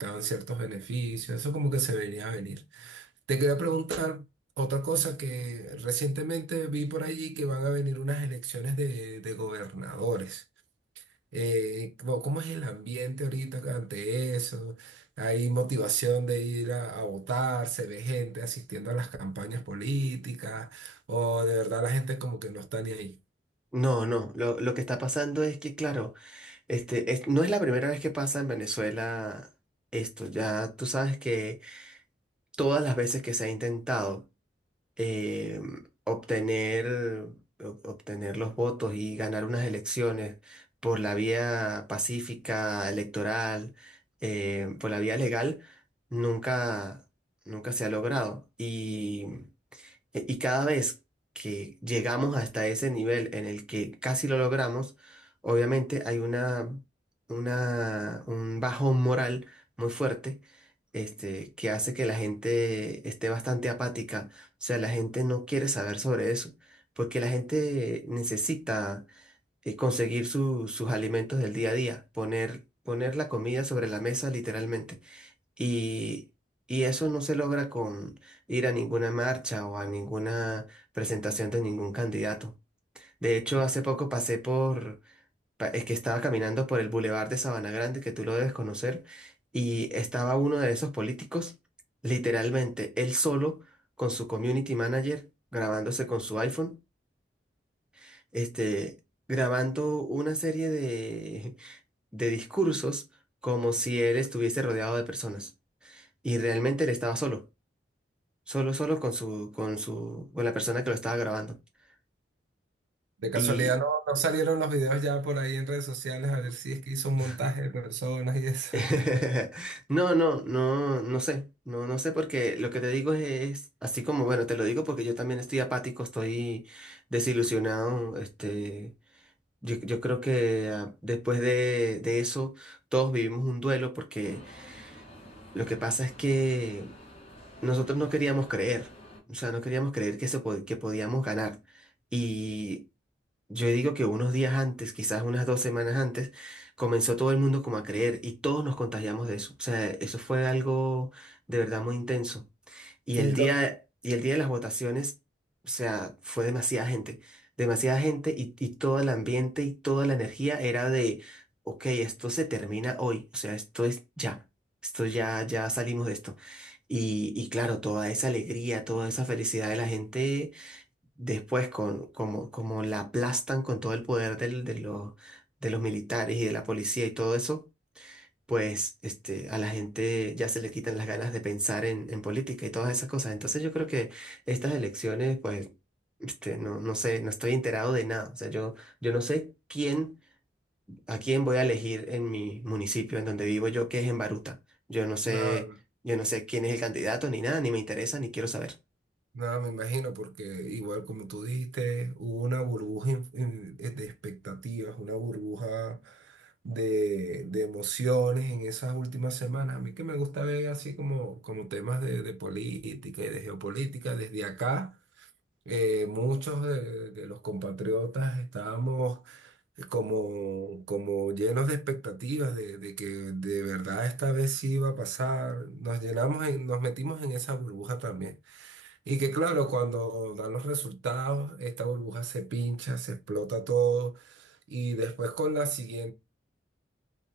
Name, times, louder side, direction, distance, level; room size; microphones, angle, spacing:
voice 1, 0.0-4.3 4.6-10.4 11.0-11.1 11.3-23.2 113.2-119.1 153.2-153.7 195.3-195.8 199.3-214.9 215.2-215.3 215.7-236.1, right 2 dB, 80° right, 0.4 m, -31 dB
voice 2, 23.7-29.5 29.9-32.0 32.6-34.3 35.0-37.3 37.6-45.8 46.1-47.0 47.5-49.5 49.7-50.9 51.4-56.8 57.3-60.4 60.9-66.5 67.0-69.1 69.7-72.6 72.9-75.3 75.6-76.2 76.7-82.5 83.0-85.0 85.6-91.5 92.0-93.6 94.0-95.2 95.5-96.8 98.0-99.0 99.3-101.8 102.1-103.0 103.4-105.5 105.8-107.5 108.5-111.6 113.4-113.7 117.2-117.4 118.7-128.9 129.6-135.0 135.5-137.0 137.6-138.9 139.3-141.6 142.1-142.8 143.5-153.7 154.0-155.1 155.6-164.4 164.8-170.8 171.2-177.7 178.0-185.7 186.2-190.2 190.9-194.6 194.9-195.6 196.0-198.8, right 1 dB, 5° right, 0.3 m, -30 dB
sound 1, 134.2-139.2, equal, 35° left, 0.8 m, -49 dB
2.6 x 2.1 x 2.5 m
head